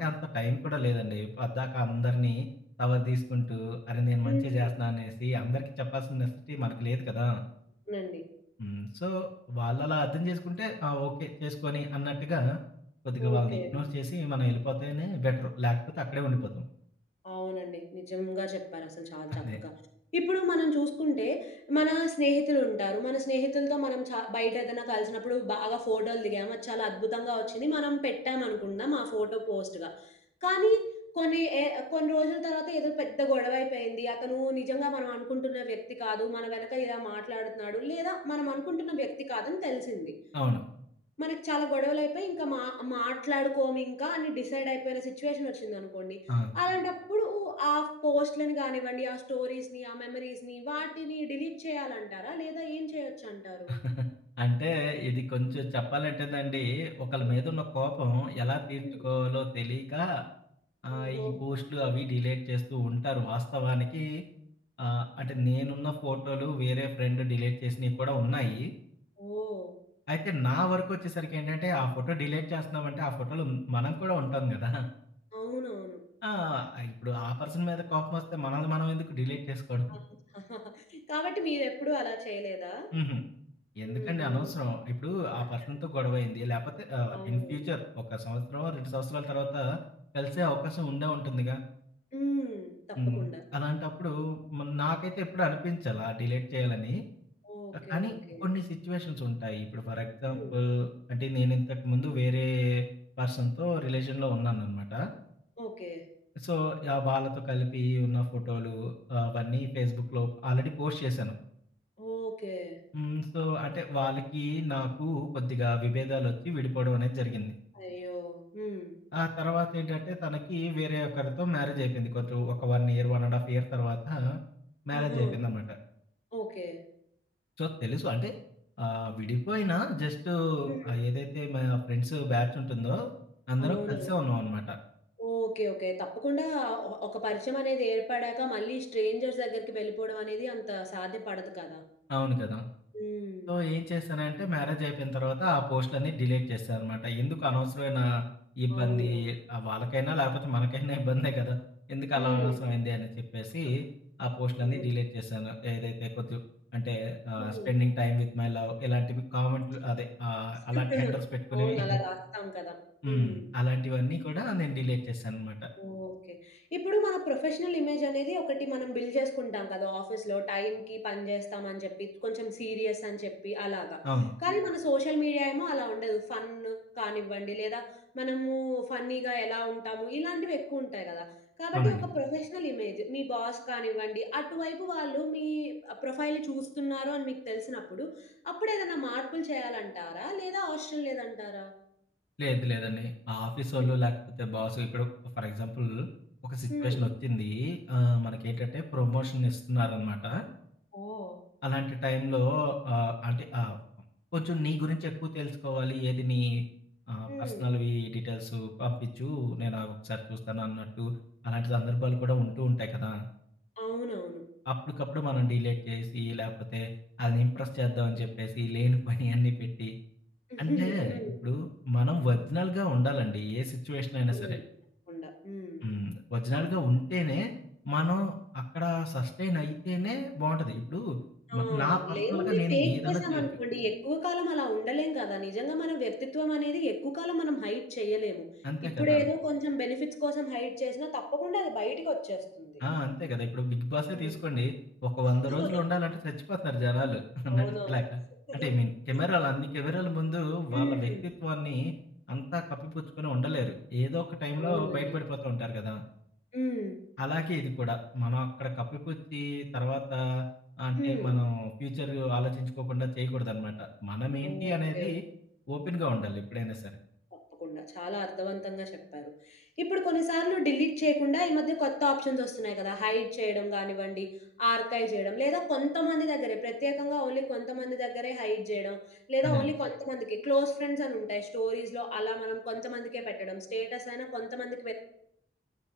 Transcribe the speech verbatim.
అంత టైం కూడా లేదండి. పద్దాక అందరిని కవర్ తీసుకుంటూ, అరే! నేను మంచిగా హ్మ్. చేస్తున్నా అనేసి అందరికి చెప్పాల్సిన నెసెసిటీ మనకు లేదు కదా! అవునండి. హ్మ్. సో, వాళ్ళలా అర్థం చేసుకుంటే ఆ! ఓకే. చేసుకొని అన్నట్టుగా కొద్దిగా వాళ్ళని ఓకే. ఇగ్నోర్ చేసి మనం ఎళ్ళిపోతేనే బెటరు. లేకపోతే అక్కడే ఉండిపోతాం. అవునండి. నిజంగా చెప్పారసలు చాలా అదే. చక్కగా. ఇప్పుడు మనం చూసుకుంటే, మన స్నేహితులుంటారు. మన స్నేహితులతో మనం చ బయటేదైనా కలిసినప్పుడు బాగా ఫోటోలు దిగాము. అది చాలా అద్భుతంగా వచ్చింది. మనం పెట్టామనుకుందాం ఆ ఫోటో పోస్ట్‌గా. కానీ కొన్ని ఏ కొన్ని రోజుల తర్వాత ఏదో పెద్ద గొడవైపోయింది. అతను నిజంగా మనం అనుకుంటున్న వ్యక్తి కాదు. మన వెనక ఇలా మాట్లాడుతున్నాడు. లేదా మనం అనుకుంటున్న వ్యక్తి కాదని తెలిసింది. అవును. మనకి చాలా గొడవలయిపోయి ఇంకా మా మాట్లాడుకోమింకా అని డిసైడ్ అయిపోయిన సిట్యుయేషన్ వచ్చిందనుకోండి. ఆ! అలాంటప్పుడు ఆ పోస్ట్‌లని గానివ్వండి, ఆ స్టోరీస్‌ని, ఆ మెమోరీస్‌ని వాటిని డిలీట్ చేయాలంటారా? లేదా ఏం చేయొచ్చంటారు? అంటే ఇది కొంచెం చెప్పాలంటేనండి, ఒకళ్ళ మీదున్న కోపం ఎలా హ్మ్. తీర్చుకోవాలో తెలియక ఆహ్, ఓహో! ఈ పోస్ట్‌లు అవి డిలీట్ చేస్తూ ఉంటారు. వాస్తవానికి ఆహ్, అంటే నేనున్న ఫోటోలు వేరే ఫ్రెండ్ డిలీట్ చేసినయి కూడా ఉన్నాయి. ఓహ్! అయితే నా వరకొచ్చేసరికేంటంటే, ఆ ఫోటో డిలీట్ చేస్తున్నామంటే, ఆ ఫోటోలో మనం కూడా ఉంటాం గదా! అవునవును. ఆ! ఇప్పుడు ఆ పర్సన్ మీద కోపమొస్తే మనల్ని మనం ఎందుకు డిలీట్ చేసుకోవడం? కాబట్టి మీరెప్పుడూ అలా చేయలేదా? హుహు. ఎందుకండి హుహు. అనవసరం. ఇప్పుడు ఆ పర్సన్‌తో గొడవయింది. లేపోతే ఆహ్, ఇన్ అవును. ఫ్యూచర్ ఒక సంవత్సరం, రెండు సంవత్సరాల తర్వాత కలిసే అవకాశం ఉండే ఉంటుందిగా. హ్మ్. హ్మ్. తప్పకుండా. అలాంటప్పుడు మ నాకైతే ఎప్పుడు అనిపించలా డిలీట్ చేయాలని. ఓకే. కానీ ఓకే. కొన్ని సిట్యుయేషన్స్ ఉంటాయి. ఇప్పుడు ఫర్ హ్మ్. ఎగ్జాంపుల్ అంటే నేను ఇంతకు ముందు వేరే పర్సన్‌తో రిలేషన్‌లో ఉన్నాననమాట. ఓకే. సో, ఆహ్, వాళ్ళతో కలిపి ఉన్న ఫోటోలు అవన్నీ ఫేస్‌బుక్‌లో ఆల్రెడీ పోస్ట్ చేశాను. ఓకే. హ్మ్. సో, అంటే వాళ్ళకి, నాకు కొద్దిగా విభేదాలొచ్చి విడిపోవడం అనేది జరిగింది. అయ్యో! హ్మ్. ఆ తర్వాతేంటంటే తనకి వేరే ఒకరితో మ్యారేజ్ అయిపోయింది. కొంచెం ఒక 1 ఇయర్, ఒకటిన్నర ½ ఇయర్ తర్వాత మ్యారేజ్ ఆహా! అయిపోయిందనమాట. ఓకే. సో, తెలుసు అంటే ఆహ్, విడిపోయినా జస్టు హ్మ్. ఆహ్, ఏదైతే మా ఫ్రెండ్స్ బ్యాచ్ ఉంటుందో అందరం కలిసే అవునవును. ఉన్నామనమాట. ఓకే. ఓకే. తప్పకుండా ఒ ఒక పరిచయం అనేది ఏర్పడాక మళ్ళీ స్ట్రేంజర్స్ దగ్గరికి వెళ్ళిపోవడం అనేది అంత సాధ్యపడదు కదా! అవును కదా! హ్మ్. సో, ఏం చేశానంటే మ్యారేజ్ అయిపోయిన తర్వాత ఆ పోస్ట్‌లన్నీ డిలీట్ చేశాననమాట. ఎందుకు అనవసరమైన ఇబ్బంది అవును. ఆహ్, వాళ్ళకైనా లేకపోతే మనకైనా ఇబ్బందే కదా! ఎందుకు అలా హ్మ్. అనవసరమైంది అని చెప్పేసి ఆ పోస్ట్‌లన్నీ అవును. డిలీట్ చేశాను. ఏదైతే కొంచెం అంటే ఆహ్, హ్మ్. Spending time with my love ఇలాంటివి కామెంట్లు అదే ఆహ్, అలాంటి హెడర్స్ పెట్టుకునేవి అవును. అలా రాస్తాం కదా! హ్మ్. హ్మ్. అలాంటివన్నీ కూడా నేను డిలీట్ చేశాననమాట. ఓకే. ఇప్పుడు మన ప్రొఫెషనల్ ఇమేజ్ అనేది ఒకటి మనం బిల్డ్ చేసుకుంటాం కదా! ఆఫీస్‌లో టైమ్‌కి పని చేస్తాం అని చెప్పి, కొంచెం సీరియస్ అని చెప్పి అలాగా. అవును. కానీ మన సోషల్ మీడియా ఏమో అలా ఉండదు. ఫన్ కానివ్వండి, లేదా మనము ఫన్నీగా ఎలా ఉంటాము, ఇలాంటివి ఎక్కువుంటాయి గదా! కాబట్టి అవునండి. ఒక ప్రొఫెషనల్ ఇమేజ్ మీ బాస్ కానివ్వండి, అటువైపు వాళ్ళు మీ ప్రొఫైల్‌ని చూస్తున్నారు అని మీకు తెలిసినప్పుడు, అప్పుడేదన్నా మార్పులు చేయాలంటారా? లేదా అవసరం లేదంటారా? లేదు లేదండి. ఆ ఆఫీసోళ్ళు హ్మ్. లేకపోతే బాసు ఇప్పుడు ఫర్ ఎగ్జాంపుల్ ఒక హ్మ్. సిట్యుయేషనొచ్చింది. ఆహ్, మనకేంటంటే ప్రమోషన్ ఇస్తున్నారనమాట. ఓహ్! అలాంటి టైంలో ఆహ్, అంటే ఆహ్, కొంచెం నీ గురించి ఎక్కువ తెలుసుకోవాలి. ఏది నీ ఆహ్, హ్మ్. పర్సనల్‌వి డీటెయిల్స్ పంపించు. నేను అవి ఒకసారి చూస్తాను అన్నట్టు అలాంటి సందర్భాలు కూడా ఉంటూ ఉంటాయి కదా! అవునవును. అప్పటికప్పుడు మనం డిలీట్ చేసి లేకపోతే ఆళ్ళని ఇంప్రెస్ చేద్దాం అని చెప్పేసి లేనిపోయియన్నీ పెట్టి అంటే హ్మ్. ఇప్పుడు మనం ఒరిజినల్‌గా ఉండాలండి. ఏ సిట్యుయేషన్ అయినా సరే. హ్మ్. తప్పకుండా. హ్మ్. హ్మ్. ఒరిజినల్‌గా ఉంటేనే మనం అక్కడ సస్టైన్ అయితేనే బావుంటది. ఇప్పుడు ఆ! మ నా పర్సనల్‌గా లేదంటే నేను ఫేక్ ఏదన్నా చేయొచ్చు. చేశామనుకోండి, ఎక్కువ కాలం అలా ఉండలేం కదా! నిజంగా మన వ్యక్తిత్వం అనేది ఎక్కువ కాలం మనం హైడ్ చేయలేము. అంతే కదా! ఇప్పుడేదో కొంచెం బెనిఫిట్స్ కోసం హైడ్ చేసినా తప్పకుండా అది బయటికొచ్చేస్తుంది. ఆ! అంతే కదా! ఇప్పుడు 'బిగ్ బాసే' హ్మ్. తీసుకోండి. ఒక వంద రోజులు ఉండాలంటే చచ్చిపోతున్నారు జనాలు అవునవును. నటించలేక. అంటే ఐ మీన్ కెమెరాలు అన్ని కెమెరాల ముందు వాళ్ళ హ్మ్. వ్యక్తిత్వాన్ని అంతా కప్పిపుచ్చుకొని ఉండలేరు. ఏదో ఒక టైంలో బయట అవునండి. పడిపోతూ ఉంటారు కదా! హ్మ్. అలాగే ఇది కూడా. మనం అక్కడ కప్పిపుచ్చి తర్వాత అంటే హ్మ్. మనం ఫ్యూచర్ ఆలోచించుకోకుండా చేయకూడదనమాట. మనమేంటి ఓకే. అనేది ఓపెన్‌గా ఉండాలి ఎప్పుడైనా సరే. తప్పకుండా. చాలా అర్థవంతంగా చెప్పారు. ఇప్పుడు కొన్నిసార్లు డిలీట్ చేయకుండా ఈ మధ్య కొత్త ఆప్షన్స్ ఒస్తున్నాయి కదా! హైడ్ చేయడం గానివ్వండి, ఆర్కైవ్ చేయడం, లేదా కొంతమంది దగ్గరే ప్రత్యేకంగా ఓన్లీ కొంతమంది దగ్గరే హైడ్ జేయడం, లేదా అదే. ఓన్లీ కొంతమందికి క్లోజ్ ఫ్రెండ్స్ అని ఉంటాయి. స్టోరీస్‌లో అలా మనం కొంతమందికే పెట్టడం. స్టేటస్ అయినా కొంతమందికి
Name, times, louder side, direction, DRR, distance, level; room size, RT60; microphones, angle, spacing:
voice 1, 0.0-2.5 2.8-7.4 8.6-12.6 13.0-16.6 19.4-19.6 40.3-40.6 46.3-46.5 53.7-54.1 54.4-60.2 60.8-64.2 64.8-68.7 70.1-74.9 76.2-80.0 82.9-83.2 83.8-89.8 90.1-91.6 93.0-97.0 97.9-102.9 103.2-105.1 106.4-111.3 112.9-117.5 119.1-124.4 124.9-125.8 127.6-128.3 128.8-133.1 133.5-134.8 142.1-142.7 143.5-148.2 148.6-151.6 151.9-153.9 154.2-156.4 156.7-161.2 161.5-162.0 163.0-165.7 174.0-174.3 181.7-182.1 192.4-195.1 195.4-196.1 196.4-200.4 201.6-203.8 204.3-206.6 207.1-211.1 211.4-213.3 214.7-216.9 217.2-220.0 220.6-224.6 225.8-227.5 227.8-231.2 231.5-233.4 238.6-239.2 242.8-244.7 245.0-248.2 248.5-251.9 252.3-256.0 257.2-260.5 260.8-265.2 265.7-266.9 279.4-279.7, left 2 dB, 60° left, 1 dB, 0.6 m, -31 dB
voice 2, 7.9-8.2 13.2-13.7 17.2-19.7 20.1-30.1 30.4-30.9 31.1-40.1 41.2-46.2 46.5-53.8 57.2-57.3 58.8-59.0 60.9-61.5 69.2-69.7 75.3-76.0 79.9-80.0 80.3-80.6 80.9-82.9 83.8-84.5 87.1-87.6 92.1-93.4 97.4-98.4 100.3-100.5 105.6-106.0 112.0-112.8 117.8-118.9 124.9-125.4 126.3-126.8 130.6-130.8 133.6-134.1 135.2-141.8 142.9-143.5 148.7-149.2 152.1-152.6 154.6-154.9 157.4-157.7 160.9-161.1 161.5-162.8 163.0-163.5 164.2-164.3 165.8-174.0 174.4-177.9 178.1-181.3 181.6-188.1 188.4-191.7 193.7-193.9 196.7-197.0 200.9-201.4 207.3-207.6 213.8-214.4 220.5-221.4 224.3-224.6 225.1-225.8 231.5-238.5 238.8-242.8 244.1-244.4 245.5-245.8 247.5-248.0 248.5-248.7 249.1-249.2 250.7-251.2 254.6-255.1 256.5-257.0 261.0-261.3 264.4-265.1 267.3-274.3 274.6-284.9, left 1 dB, 40° left, 4 dB, 1.0 m, -32 dB
11.5 x 8.3 x 2.8 m, 0.69 s
head